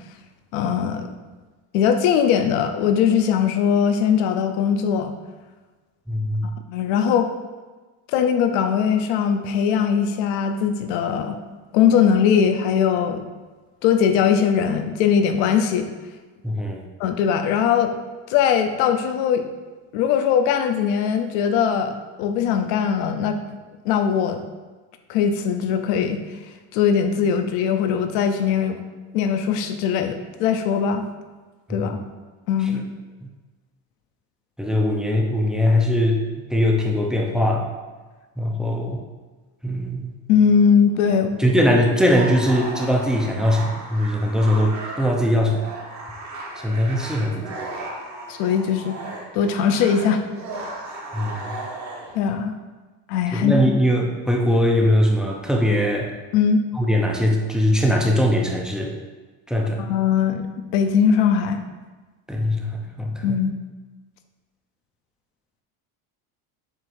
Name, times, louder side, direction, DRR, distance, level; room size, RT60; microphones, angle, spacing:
voice 1, 0.5-1.1 1.7-5.1 6.7-7.3 8.1-11.4 11.7-13.3 13.8-15.9 17.0-17.9 18.3-19.5 19.9-23.4 23.8-24.4 25.1-26.2 26.7-28.8 29.1-31.0 31.7-32.0 32.5-32.8 40.3-41.3 48.3-48.9 49.3-50.2 52.1-52.5 53.1-53.5 56.3-56.6 59.8-60.4 60.7-61.6 63.2-63.6, left 7 dB, 80° left, 7 dB, 0.8 m, -20 dB
voice 2, 6.1-6.5 16.4-16.8 31.7-32.0 32.7-32.8 34.6-36.2 36.5-37.7 38.4-39.0 39.6-40.1 41.4-45.6 46.6-47.5 51.1-51.6 53.3-56.1 56.7-58.9 59.5-59.8 62.3-63.4, equal, ahead, 0 dB, 0.6 m, -21 dB
sound 1, 42.0-52.2, right 2 dB, 40° right, 1.5 m, -35 dB
7.6 x 4.7 x 2.6 m, 1.3 s
cardioid pair, 120°, 43 cm